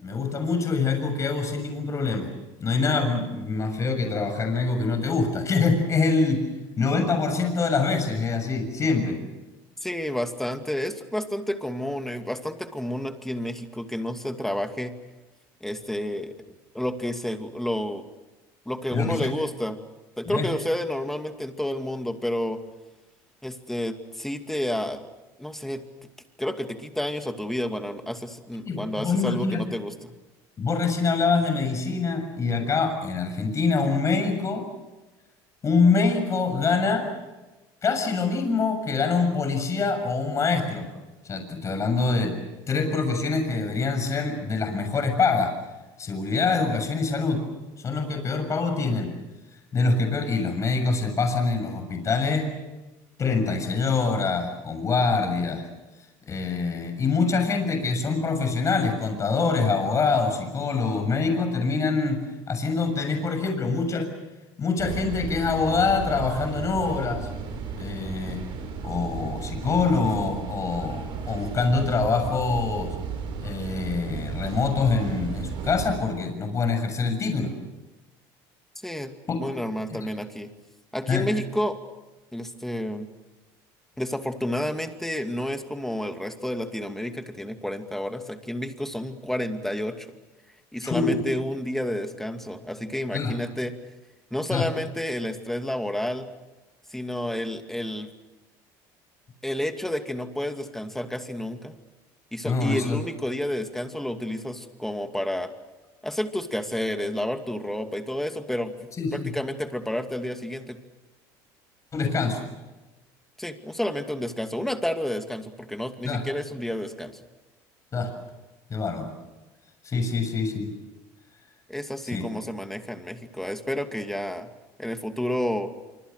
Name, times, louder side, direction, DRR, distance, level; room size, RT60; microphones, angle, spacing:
voice 1, 0.0-2.3 2.6-6.5 6.8-9.2 18.9-19.3 20.3-20.5 28.6-29.6 30.6-34.6 35.6-37.1 37.8-40.9 41.2-42.4 42.7-45.5 46.0-47.5 47.8-49.1 49.7-52.6 53.2-55.7 56.3-64.1 64.6-67.3 67.8-68.4 68.8-72.9 73.4-77.5 79.3-79.5 79.9-80.0 81.1-81.3 90.8-91.3 93.1-93.4 94.5-94.7 102.4-103.0 109.0-109.3 111.9-112.4 116.0-116.3 117.9-118.1 118.7-119.1 119.8-120.7 122.0-122.3, left 4 dB, 35° left, 6 dB, 6.7 m, -25 dB
voice 2, 9.8-14.9 15.6-16.4 16.7-18.0 18.7-19.8 20.2-22.6 23.4-25.1 25.4-25.8 26.4-30.1 78.8-79.1 79.4-80.5 80.9-81.8 82.3-83.1 84.0-90.1 90.7-93.7 94.3-96.3 96.9-98.1 99.4-101.8 102.3-105.5 106.0-110.8 113.4-117.2 121.7-124.5 124.8-125.7, left 1 dB, 5° left, 6 dB, 2.4 m, -30 dB
sound 1, 64.8-76.0, right 5 dB, 55° right, 7.1 m, -34 dB
26.0 x 25.0 x 6.6 m, 1.1 s
supercardioid pair, 115°, 9 cm